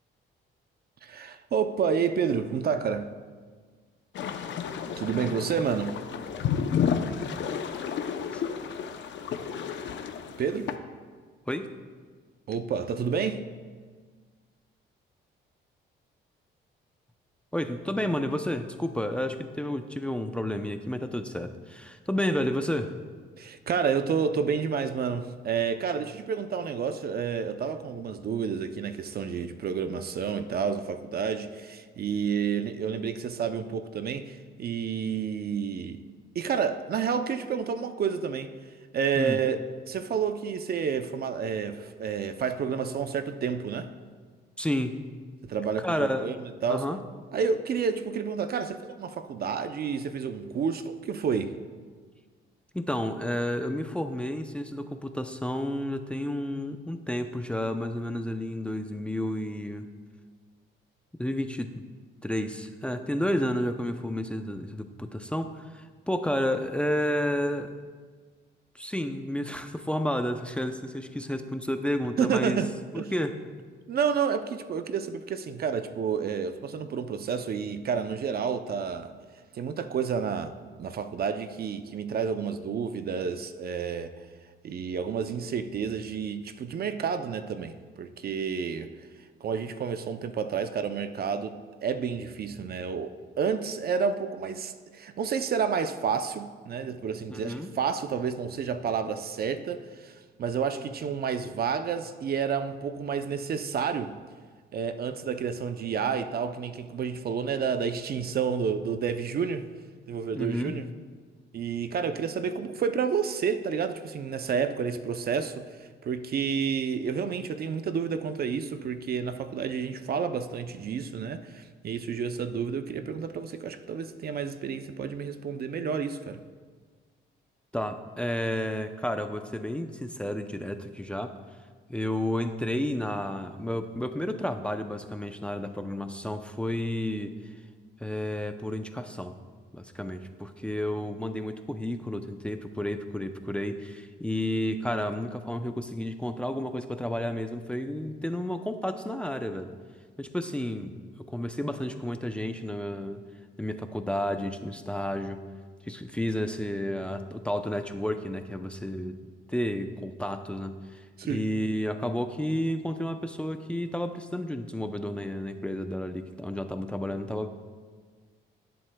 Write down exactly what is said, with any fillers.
Opa, e aí Pedro, como tá, cara? Tudo bem com você, mano? Pedro? Oi? Opa, tá tudo bem? Oi, tô bem, mano. E você? Desculpa, acho que teve, eu tive um probleminha aqui, mas tá tudo certo. Tô bem, velho. E você? Cara, eu tô, tô bem demais, mano. É, cara, deixa eu te perguntar um negócio. É, eu tava com algumas dúvidas aqui na questão de, de programação e tal, na faculdade, e eu lembrei que você sabe um pouco também. E, e cara, na real, eu queria te perguntar uma coisa também. Hum. É, você falou que você é forma- é, é, faz programação há um certo tempo, né? Você Sim. trabalha com programa e Cara, tal. aham. Aí eu queria, tipo, eu queria perguntar, cara, você fez alguma faculdade? Você fez algum curso? Como que foi? Então, é, eu me formei em ciência da computação já tem um, um tempo já, mais ou menos ali em dois mil e dois mil e vinte e três. É, tem dois anos já que eu me formei em ciência da, ciência da computação. Pô, cara, é... Sim, mesmo sou formada. Acho que acho que isso responde sua pergunta, mas por quê? Não, não, é porque, tipo, eu queria saber, porque assim, cara, tipo, é, eu tô passando por um processo e, cara, no geral, tá. Tem muita coisa na, na faculdade que, que me traz algumas dúvidas, é, e algumas incertezas de, tipo, de mercado, né, também. Porque, como a gente conversou um tempo atrás, cara, o mercado é bem difícil, né? O- Antes era um pouco mais. Não sei se era mais fácil, né, por assim dizer. Acho que Uhum. fácil talvez não seja a palavra certa, mas eu acho que tinham mais vagas e era um pouco mais necessário, é, antes da criação de I A e tal, que nem que- como a gente falou, né, da, da extinção do, do Dev Júnior, desenvolvedor Júnior. Uhum. E, cara, eu queria saber como foi pra você, tá ligado? Tipo assim, nessa época, nesse processo, porque eu realmente eu tenho muita dúvida quanto a isso, porque na faculdade a gente fala bastante disso, né? E aí surgiu essa dúvida, eu queria perguntar pra você, que eu acho que talvez você tenha mais experiência e pode me responder melhor isso, cara. Tá, é, cara, eu vou ser bem sincero e direto aqui já. Eu entrei na. Meu, meu primeiro trabalho, basicamente, na área da programação foi é, por indicação, basicamente, porque eu mandei muito currículo, tentei, procurei, procurei, procurei. E, cara, a única forma que eu consegui de encontrar alguma coisa para trabalhar mesmo foi tendo uma, contatos na área, velho. Então, tipo assim, eu conversei bastante com muita gente na, na minha faculdade, gente no estágio. Fiz, fiz esse, a- o tal do networking, né? Que é você ter contatos, né? Sim. E acabou que encontrei uma pessoa que estava precisando de um desenvolvedor na, na empresa dela ali, que, tá- onde ela estava trabalhando, estava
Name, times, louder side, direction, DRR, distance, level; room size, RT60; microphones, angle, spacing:
voice 1, 1.0-3.1 5.0-6.0 10.4-10.7 12.5-13.4 23.4-36.0 36.3-38.5 38.9-43.9 45.4-46.3 46.6-46.8 47.3-51.5 72.2-73.1 73.9-79.1 79.5-80.5 80.8-84.1 84.6-88.9 89.4-91.5 91.8-104.1 104.7-109.7 110.1-110.9 111.5-126.4 161.2-161.4, right 6 dB, 50° right, 10 dB, 0.6 m, -30 dB
sound 1, 4.1-10.7, left 7 dB, 65° left, 0.7 m, -31 dB
voice 2, 17.5-22.9 39.2-39.4 44.6-45.0 45.8-46.3 46.7-47.0 52.7-59.9 61.2-61.8 62.2-67.7 68.7-72.6 72.9-73.3 97.3-97.7 110.3-110.7 127.7-131.3 131.9-137.3 138.0-139.4 139.7-149.7 150.2-153.2 153.6-155.4 155.9-159.2 159.5-167.5, left 1 dB, 5° left, 7 dB, 0.5 m, -31 dB
17.0 x 7.7 x 2.3 m, 1.5 s
cardioid pair, 90°, 20 cm